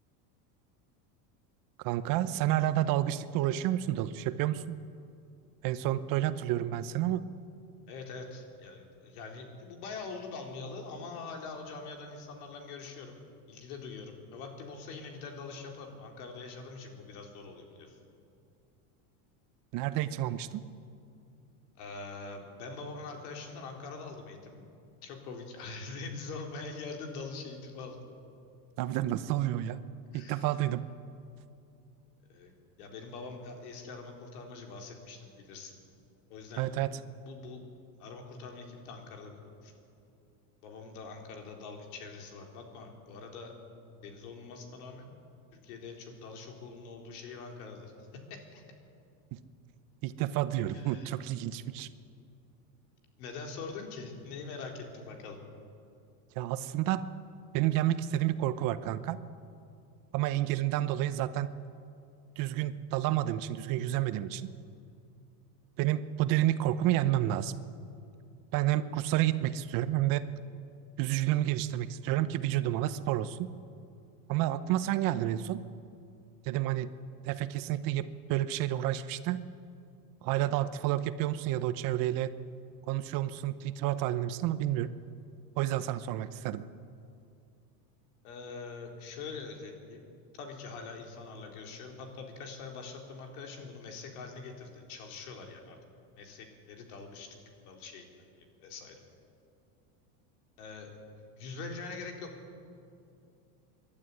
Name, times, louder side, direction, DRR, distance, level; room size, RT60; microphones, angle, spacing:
voice 1, 1.8-4.6 5.6-7.2 19.7-20.6 28.8-29.8 30.1-30.9 36.6-36.9 49.3-49.4 50.0-51.9 56.4-57.0 57.5-59.2 60.1-61.5 62.4-64.5 65.8-67.5 68.5-70.3 71.0-73.5 74.3-75.6 76.4-76.9 77.2-79.4 80.2-82.3 82.9-84.9 85.6-86.6, right 13 dB, 45° right, 13 dB, 0.9 m, -30 dB
voice 2, 7.9-13.2 13.5-18.0 21.8-24.6 25.0-28.0 30.1-30.5 32.3-32.5 32.8-35.8 36.3-36.7 37.3-37.7 38.0-39.7 40.6-43.5 44.0-45.1 45.5-48.6 50.7-51.1 53.2-55.4 88.2-90.1 90.3-95.8 96.2-97.4 97.7-98.0 98.4-99.0 100.6-100.9 101.4-102.3, left 4 dB, 75° left, 2 dB, 4.1 m, -44 dB
24.0 x 12.0 x 9.9 m, 2.5 s
supercardioid pair, 150°, 45 cm